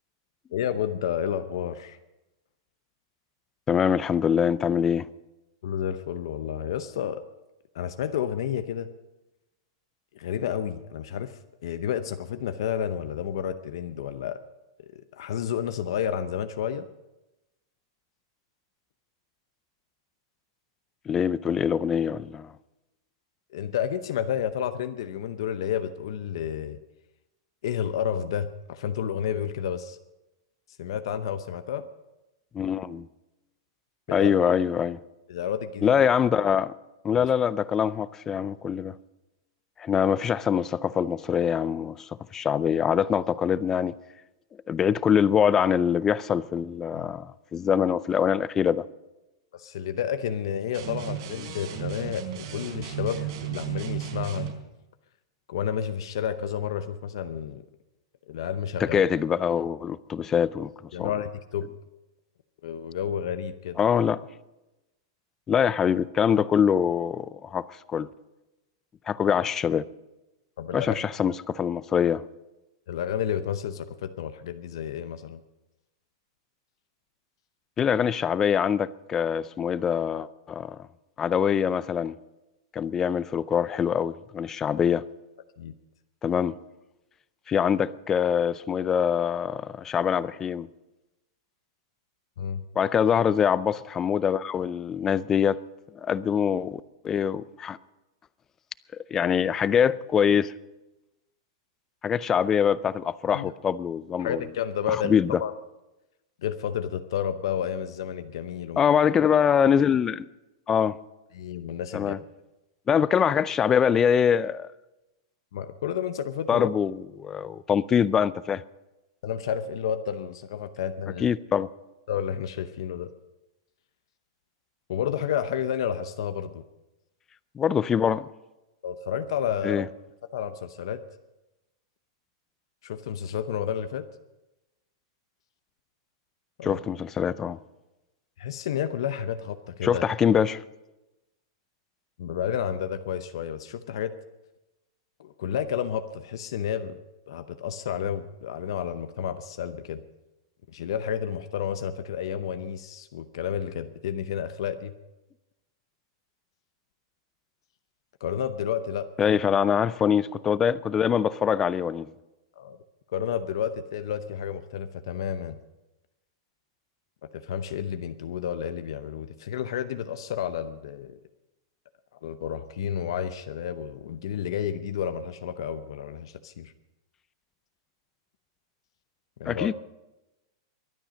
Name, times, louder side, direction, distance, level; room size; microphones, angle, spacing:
voice 1, 0.5-2.0 5.6-7.2 7.7-8.9 10.1-11.3 11.6-14.4 14.8-16.9 23.5-26.8 27.6-30.0 30.8-31.9 34.2-34.4 35.3-35.9 46.9-47.1 49.5-53.2 53.5-54.5 55.5-57.6 58.3-59.0 60.9-61.7 62.6-63.8 70.6-71.0 72.9-75.4 85.6-85.7 92.4-92.6 103.3-103.5 104.2-105.5 106.4-108.9 111.3-112.2 115.5-116.7 119.2-121.3 122.1-123.1 124.9-126.6 128.8-129.8 130.3-131.0 132.8-134.0 136.6-136.8 138.4-140.0 142.2-144.1 145.2-147.0 147.3-150.0 150.7-154.9 158.2-159.4 162.6-162.8 163.1-165.6 167.3-171.2 172.2-176.7 179.4-179.7, left 9 dB, 70° left, 0.8 m, -31 dB
voice 2, 3.7-5.1 21.1-22.5 32.5-33.1 34.1-35.0 35.8-36.7 37.0-39.0 39.8-43.9 44.7-48.8 58.8-60.7 61.0-61.1 63.8-64.2 65.5-68.1 69.1-69.9 70.7-72.2 77.8-80.8 81.2-82.2 82.7-85.1 86.2-86.6 87.5-90.7 92.8-95.6 96.0-97.8 99.1-100.5 102.0-104.4 105.0-105.3 108.8-110.3 110.7-111.0 111.9-112.2 112.9-114.7 116.5-118.6 121.2-121.7 127.6-128.3 129.6-129.9 136.6-137.6 139.8-140.6 159.2-162.1 179.5-179.7, left 8 dB, 15° left, 0.4 m, -24 dB
sound 1, 50.7-54.6, right 11 dB, 60° right, 4.4 m, -34 dB
23.0 x 9.2 x 5.2 m
supercardioid pair, 150°, 3 cm